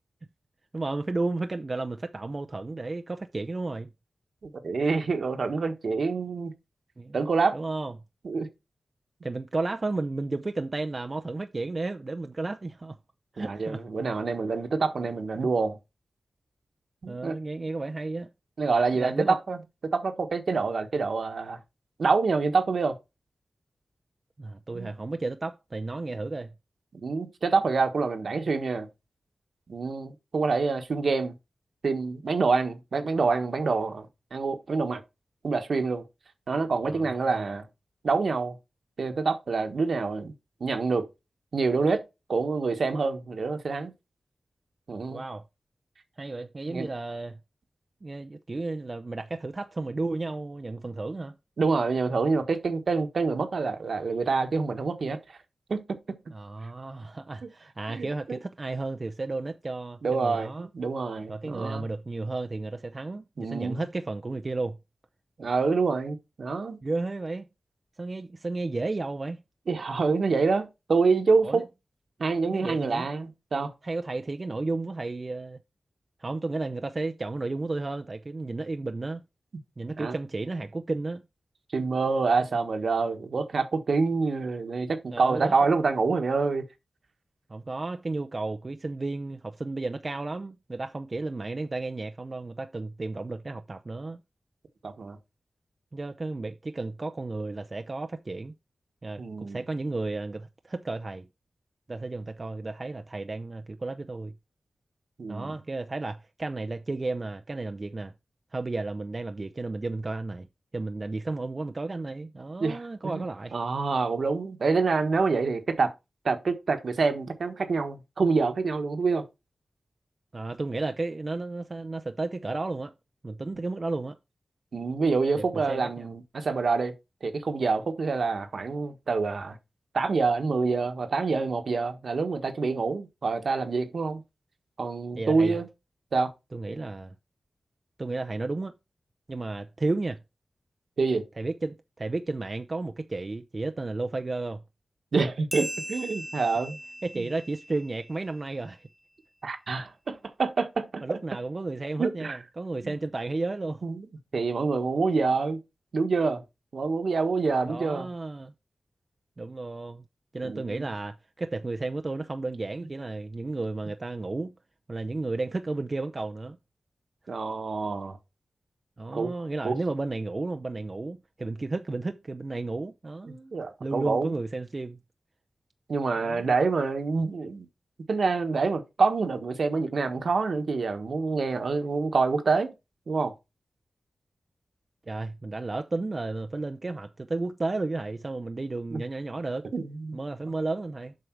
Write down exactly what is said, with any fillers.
Đúng rồi, mình phải đua, mình phải canh, gọi là mình phải tạo mâu thuẫn để có phát triển, đúng rồi. Vậy còn Thuận phát triển tưởng collab. Đúng không? Thì mình collab á, mình mình dùng cái content là mâu thuẫn phát triển để để mình collab với nhau. Mà chứ bữa nào anh em mình lên TikTok anh em mình là đua. Ờ, nghe nghe có vẻ hay á. Nó gọi là gì là TikTok á, TikTok nó có cái chế độ gọi là chế độ đấu với nhau trên TikTok, có biết không? À, tôi thì không có chơi TikTok thì nói nghe thử coi. Ừ, TikTok thật ra cũng là mình đảng stream nha. Ừ, cũng có thể uh, stream game, stream bán đồ ăn, bán bán đồ ăn, bán đồ ăn uống, bán đồ mặc cũng là stream luôn. Nó nó còn có chức năng đó là đấu nhau. Trên TikTok là đứa nào nhận được nhiều donate của người xem hơn thì nó sẽ thắng. Ừ. Wow, hay vậy, nghe giống nghe... như là nghe kiểu như là mày đặt cái thử thách xong rồi đua nhau nhận phần thưởng hả? Đúng rồi, nhận phần thưởng nhưng mà cái cái cái cái người mất là là, là người ta chứ không mình không mất gì hết. À, à kiểu kiểu thích ai hơn thì sẽ donate cho đúng cho rồi đó. Đúng rồi, và cái người nào mà được nhiều hơn thì người đó sẽ thắng, thì ừ. sẽ nhận hết cái phần của người kia luôn. Ừ đúng rồi đó. Ghê vậy, sao nghe sao nghe dễ giàu vậy? Ừ nó vậy đó, tôi chú Phúc hai giống như hai người lạ. Sao theo thầy thì cái nội dung của thầy không, tôi nghĩ là người ta sẽ chọn cái nội dung của tôi hơn, tại cái nhìn nó yên bình á, nhìn nó kiểu à. chăm chỉ, nó hạt quốc kinh á. Streamer a ét em rờ quốc hạt quốc kinh chắc ừ. coi người ta coi lúc người ta ngủ rồi mày ơi. Không có, cái nhu cầu của sinh viên học sinh bây giờ nó cao lắm, người ta không chỉ lên mạng để người ta nghe nhạc không đâu, người ta cần tìm động lực để học tập nữa. Tập mà do cái việc chỉ cần có con người là sẽ có phát triển. À, ừ. cũng sẽ có những người, người ta thích coi thầy, người ta sẽ dùng người ta coi, người ta thấy là thầy đang kiểu collab với tôi. Ừ. Đó, cái thấy là cái anh này là chơi game nè, cái này làm việc nè, thôi bây giờ là mình đang làm việc cho nên mình cho mình coi anh này, cho mình làm việc xong rồi mình coi cái anh này đó. Yeah. Có qua có lại. Ờ à, cũng đúng. Để tính ra nếu vậy thì cái tập tập cái tập người xem chắc chắn khác nhau, khung giờ khác nhau luôn, không biết không? À, tôi nghĩ là cái nó nó nó sẽ, nó sẽ tới cái cỡ đó luôn á, mình tính tới cái mức đó luôn á. Ừ, ví dụ như Phúc làm a ét em rờ đi thì cái khung giờ Phúc sẽ là khoảng từ tám giờ đến mười giờ, và tám giờ đến một giờ là lúc người ta chuẩn bị ngủ rồi người ta làm việc, đúng không? Còn vậy tôi á sao? Tôi nghĩ là tôi nghĩ là thầy nói đúng á, nhưng mà thiếu nha. Thiếu gì? Thầy biết trên thầy biết trên mạng có một cái chị chị đó tên là Lowfiger không? Ờ. Cái chị đó chỉ stream nhạc mấy năm nay rồi. Mà lúc nào cũng có người xem hết nha, có người xem trên toàn thế giới luôn. Thì mọi người muốn múa giờ, đúng chưa? Mọi người muốn giao múa giờ, đúng đó. Chưa? Đúng luôn. Cho nên tôi nghĩ là cái tệp người xem của tôi nó không đơn giản chỉ là những người mà người ta ngủ, mà là những người đang thức ở bên kia bán cầu nữa. Ồ. Đó, cũng, nghĩa là cũng... nếu mà bên này ngủ, bên này ngủ thì bên kia thức, bên thức thì bên này ngủ. Đó. Luôn luôn có người xem stream. Nhưng mà để mà tính ra để mà có được người xem ở Việt Nam cũng khó nữa, chứ giờ muốn nghe ở muốn coi quốc tế, đúng không? Trời, mình đã lỡ tính rồi, mình phải lên kế hoạch cho tới quốc tế luôn chứ thầy, sao mà mình đi đường nhỏ nhỏ nhỏ được, mơ là phải mơ lớn lên thầy.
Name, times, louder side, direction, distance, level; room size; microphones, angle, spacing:
voice 1, 0.7-3.9 7.0-7.2 7.5-7.9 9.2-13.0 13.3-13.8 17.1-18.3 19.0-19.4 24.4-26.5 36.8-37.5 45.1-45.4 46.2-47.4 48.0-51.3 56.3-60.7 61.3-64.8 66.8-67.5 68.0-69.4 71.4-71.6 72.5-73.1 73.8-75.6 76.2-79.2 79.8-81.2 85.1-85.5 87.5-94.2 95.9-98.5 99.0-101.3 101.9-104.3 105.3-108.1 108.5-110.5 110.7-113.5 120.3-122.9 123.2-124.2 125.4-126.1 135.1-135.6 136.5-137.1 138.0-138.7 139.3-140.2 141.4-144.6 147.0-148.9 151.0-153.8 157.7-158.5 159.4-160.0 160.3-164.5 164.9-166.6 169.0-173.5 173.8-175.0 176.2-176.5 185.1-189.7 190.1-191.1, right 3 dB, 40° right, 0.6 m, -33 dB
voice 2, 4.6-6.5 7.1-7.6 8.2-8.5 13.4-15.8 17.0-17.4 18.6-19.6 19.9-21.6 22.0-23.0 24.7-24.9 27.0-28.9 29.7-31.3 31.8-34.1 34.3-35.0 35.4-36.0 36.5-37.7 38.0-38.6 39.0-40.3 40.6-41.1 41.5-42.0 42.3-43.9 44.9-45.2 46.7-46.9 51.6-55.2 55.7-56.2 57.4-57.5 57.9-58.4 60.0-61.8 63.4-63.8 65.4-66.8 69.7-71.6 72.2-73.7 80.0-80.1 81.7-86.6 94.8-95.2 99.2-99.6 105.2-105.6 112.6-113.2 113.5-115.9 116.2-119.2 124.7-126.9 127.2-129.6 129.9-134.2 134.8-135.7 136.1-136.3 141.0-141.2 145.1-146.8 147.2-147.3 149.4-151.2 152.0-152.4 152.8-152.9 153.8-154.1 154.3-155.6 155.9-156.4 156.7-158.1 160.4-160.9 167.3-168.2 169.1-169.3 169.6-169.8 173.5-174.3 175.9-177.7 178.1-182.7 183.1-183.3 188.9-189.0 189.7-190.2, right 4 dB, 70° right, 1.3 m, -26 dB
sound 1, 145.5-148.6, equal, ahead, 1.7 m, -39 dB
7.8 x 5.3 x 4.6 m
wide cardioid pair, 75°, 0 cm